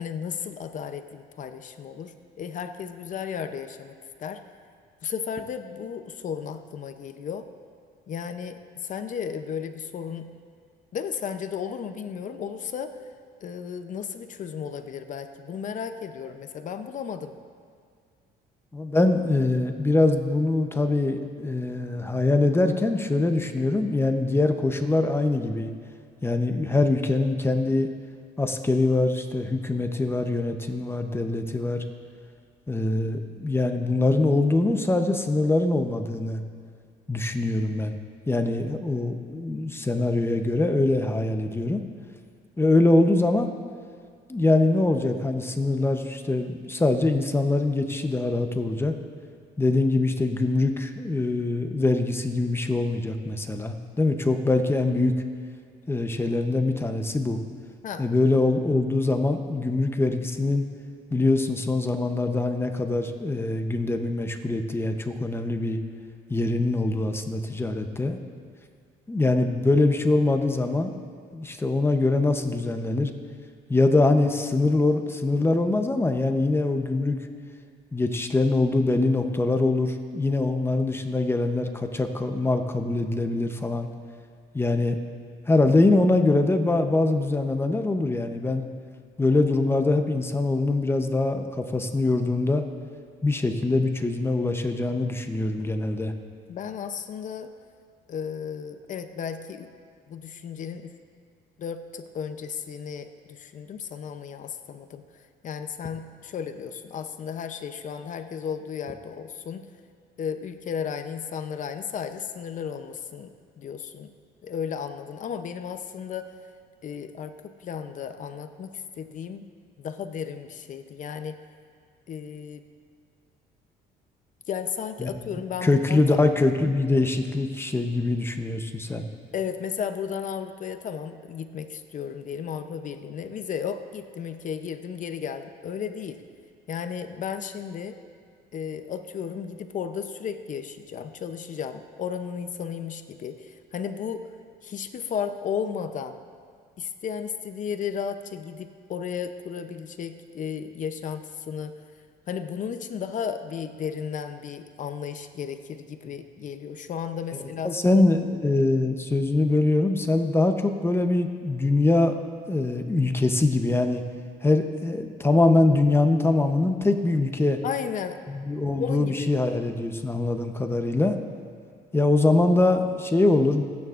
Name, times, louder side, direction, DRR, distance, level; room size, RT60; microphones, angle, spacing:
voice 1, 0.0-4.4 5.0-7.5 8.1-10.3 10.9-13.0 13.4-17.3 57.8-58.1 96.5-97.5 98.1-99.7 100.1-100.9 101.6-105.0 105.4-109.7 110.2-113.3 113.6-114.1 114.4-116.3 116.8-119.4 119.8-121.4 122.1-122.6 124.5-126.2 129.3-136.2 136.7-138.0 138.5-144.3 144.6-146.2 146.8-151.7 152.3-158.0 167.6-168.2 168.8-169.3, left 7 dB, 50° left, 8 dB, 0.7 m, -34 dB
voice 2, 18.7-25.7 26.2-27.9 28.4-31.8 32.7-36.4 37.1-38.0 38.3-41.8 42.6-43.5 44.3-48.9 49.6-55.2 55.9-57.4 58.0-60.6 61.1-65.8 66.3-68.2 69.1-70.9 71.3-73.1 73.7-77.2 77.9-83.9 84.5-85.0 85.5-88.7 89.2-92.6 93.2-96.1 125.0-125.3 125.6-129.0 157.6-162.1 162.5-164.0 164.4-167.6 168.3-171.2 171.9-173.6, left 2 dB, 15° left, 6 dB, 0.8 m, -23 dB
25.0 x 9.4 x 2.5 m, 2.1 s
cardioid pair, 110°, 17 cm